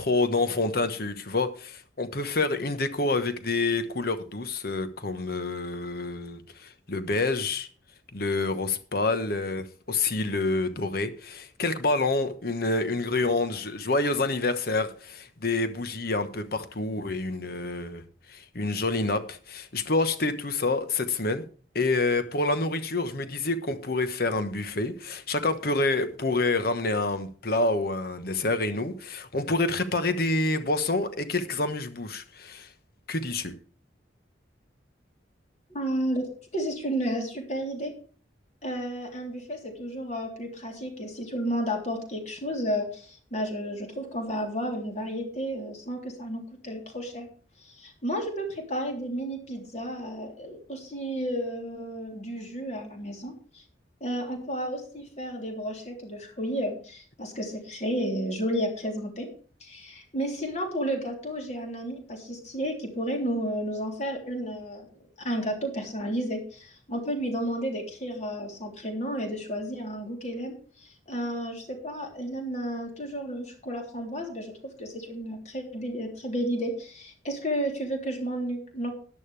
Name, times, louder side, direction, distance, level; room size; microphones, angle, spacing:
voice 1, 0.0-7.7 8.1-18.0 18.3-21.4 21.7-32.7 33.1-33.5, left 2 dB, 55° left, 1.2 m, -27 dB
voice 2, 35.7-37.9 38.6-47.3 47.6-53.6 54.0-59.3 59.6-64.9 65.2-78.9, equal, 40° left, 3.5 m, -32 dB
13.5 x 11.0 x 3.4 m
head